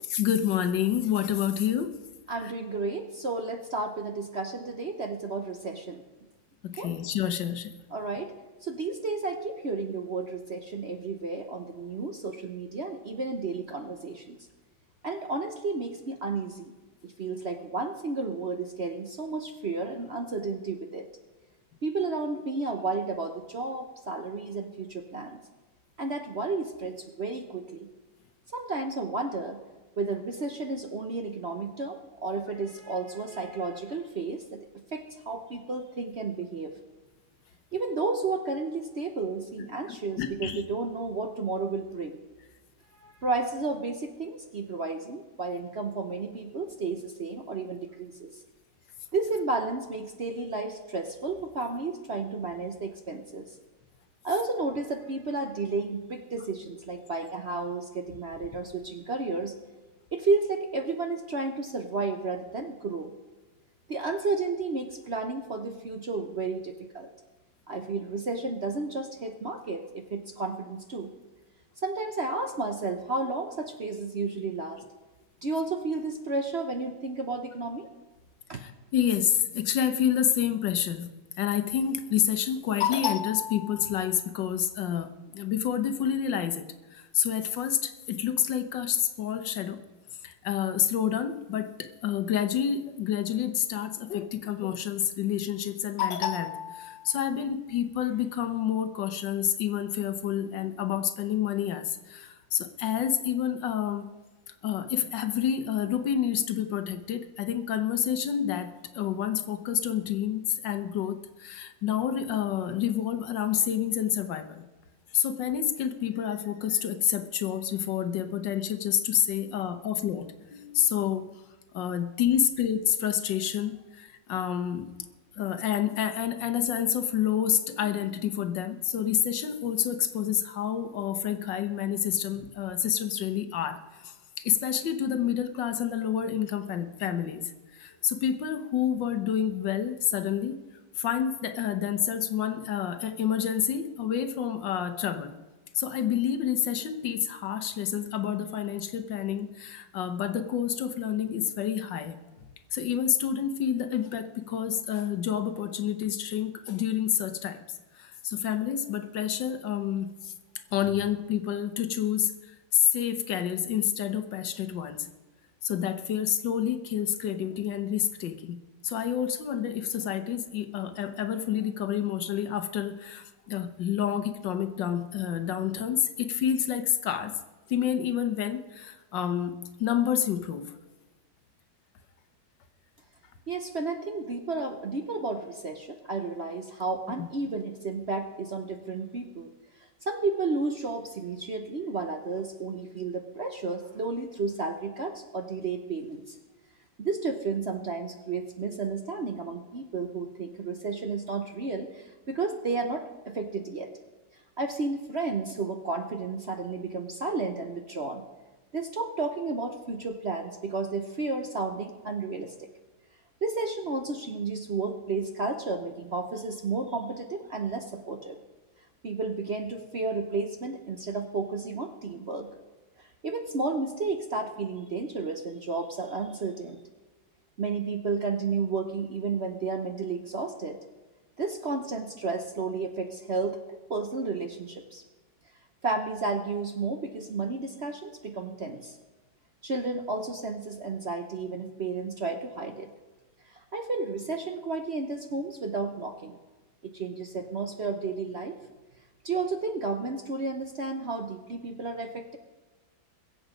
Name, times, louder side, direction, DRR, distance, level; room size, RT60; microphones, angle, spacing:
voice 1, 0.1-1.9 2.4-2.5 6.6-7.7 39.6-39.7 40.2-40.6 78.6-81.1 81.4-89.8 90.2-104.1 104.5-114.6 115.1-121.3 121.7-124.9 125.4-137.4 137.7-140.5 141.0-145.3 145.7-152.2 152.7-157.6 157.9-160.3 160.7-165.1 165.6-177.3 177.7-179.5 179.8-180.7 187.2-187.3, left 9 dB, 75° left, 10 dB, 1.6 m, -28 dB
voice 2, 2.3-6.0 6.7-6.9 7.9-8.3 8.6-14.4 15.0-16.7 17.0-21.1 21.8-25.4 26.0-27.9 28.5-29.6 30.0-36.7 37.7-42.2 43.0-48.3 49.1-53.6 54.2-59.5 60.1-63.1 63.9-67.1 67.7-71.1 71.8-74.8 75.4-77.9 78.5-78.6 183.5-189.5 190.0-196.4 197.0-203.9 204.6-208.3 208.7-212.7 213.4-218.4 219.0-222.5 223.0-226.8 227.6-230.8 231.4-235.0 235.8-239.0 239.6-242.9 243.5-246.4 246.8-248.6 249.2-252.4, right 3 dB, 45° right, 5 dB, 0.9 m, -32 dB
22.0 x 7.9 x 5.1 m, 1.2 s
omnidirectional pair, 2.0 m